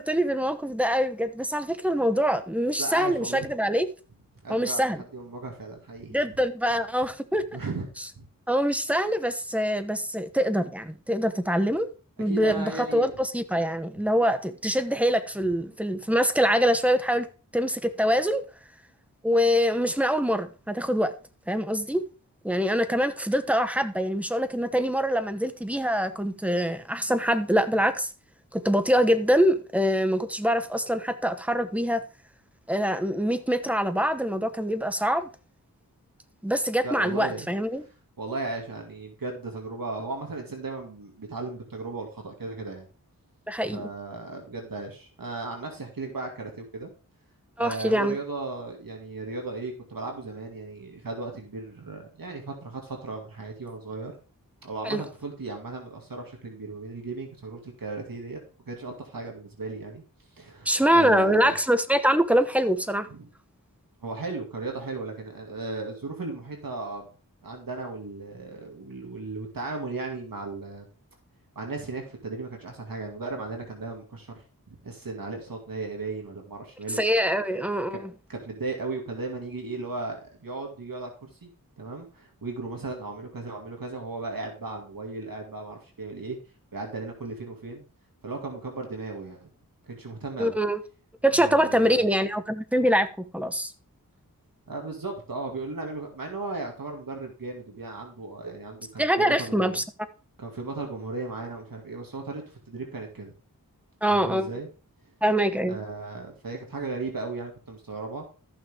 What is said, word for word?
حطوني في الموقف ده قوي بجد، بس على فكرة الموضوع مش لا عارف سهل، مش والله. هكدب عليك. هو عارف، مش لا سهل خدت بابا فعلا حقيقي. جدا بقى اه. هو مش سهل، بس بس تقدر يعني تقدر تتعلمه اكيد ب- اه يعني. بخطوات بسيطة، يعني اللي هو ت- تشد حيلك في ال... في, ال... في ماسك العجلة شوية، وتحاول تمسك التوازن. ومش من أول مرة، هتاخد وقت، فاهم قصدي؟ يعني أنا كمان فضلت أقع حبة، يعني مش هقولك إن تاني مرة لما نزلت بيها كنت أحسن حد، لا بالعكس. كنت بطيئة جدا، آه، ما كنتش بعرف أصلا حتى أتحرك بيها. آه، مية متر على بعض الموضوع كان بيبقى صعب، بس جت لا مع الوقت، والله. فاهمني؟ والله عايش يعني بجد تجربة، هو مثلا الإنسان دايما بيتعلم بالتجربة والخطأ كده كده يعني. ده حقيقي. فبجد عايش. آه عن نفسي أحكي لك بقى على الكاراتيه وكده. اه، آه احكي لي هو عنه. رياضة، يعني رياضة إيه، كنت بلعبه زمان يعني، خد وقت كبير، آه، يعني فترة خد فترة من حياتي وأنا صغير. أو حلو. عامة طفولتي عامة متأثرة بشكل كبير ما بين الجيمنج وتجربة الكاراتيه ديت، ما كانتش ألطف حاجة بالنسبة لي يعني. اشمعنى؟ آه بالعكس، انا سمعت عنه كلام حلو بصراحة. هو حلو كرياضة حلوة، لكن آه الظروف المحيطة عندنا وال... وال... وال... والتعامل يعني مع ال... مع الناس هناك في التدريب ما كانش أحسن حاجة. يعني المدرب عندنا كان دايما مكشر، تحس إن عليه صوت باين ولا ما أعرفش ماله. سيئة قوي، اه كانت اه. كانت متضايق قوي، وكان دايما يجي ايه اللي هو يقعد يجي يقعد على الكرسي تمام، ويجروا مثلا او اعملوا كذا واعملوا كذا، وهو بقى قاعد بقى على الموبايل، قاعد بقى ما اعرفش بيعمل ايه، ويعدي علينا كل فين وفين. فاللي هو كان مكبر دماغه يعني، ما كانش مهتم قوي. م-م. ما كانش يعتبر تمرين آه يعني، او كان فين بيلعبكم خلاص؟ آه بالظبط. اه بيقول لنا اعملوا، مع ان هو يعتبر مدرب جامد وبيع عنده، يعني عنده بس دي كان في حاجة رخمة بطل، بصراحة. كان في بطل جمهورية معانا ومش عارف ايه، بس هو طريقته في التدريب كانت كده. اه فاهماني اه. ازاي؟ فاهمك، ايوه. آه فهي كانت حاجة غريبة قوي يعني، كنت مستغربها.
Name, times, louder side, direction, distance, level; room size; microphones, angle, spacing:
voice 1, 0.0-3.9 4.5-5.0 6.1-7.4 8.5-11.9 12.2-17.3 17.5-18.4 19.2-21.1 21.5-22.0 22.4-28.1 28.5-32.0 32.7-35.3 36.4-37.8 43.5-43.8 47.6-48.2 54.8-55.0 60.6-63.1 76.9-78.1 90.4-90.8 91.2-93.7 99.0-99.8 104.0-104.5 105.2-105.8, equal, 5° right, 1.2 m, -24 dB
voice 2, 2.8-3.5 4.4-4.8 5.1-6.2 7.5-7.9 8.2-8.3 12.2-13.1 36.8-37.5 38.2-42.9 43.7-46.9 47.6-54.2 54.6-58.4 58.7-60.0 60.4-61.6 63.1-63.3 64.0-67.1 67.4-70.9 71.6-74.4 74.7-77.0 77.9-78.0 78.3-81.5 81.8-86.4 86.7-87.8 88.2-89.5 89.9-90.6 91.4-92.0 94.7-99.8 100.4-103.3 104.1-104.7 105.7-108.3, right 3 dB, 70° right, 2.3 m, -36 dB
14.0 x 6.1 x 3.6 m
cardioid pair, 40°, 35 cm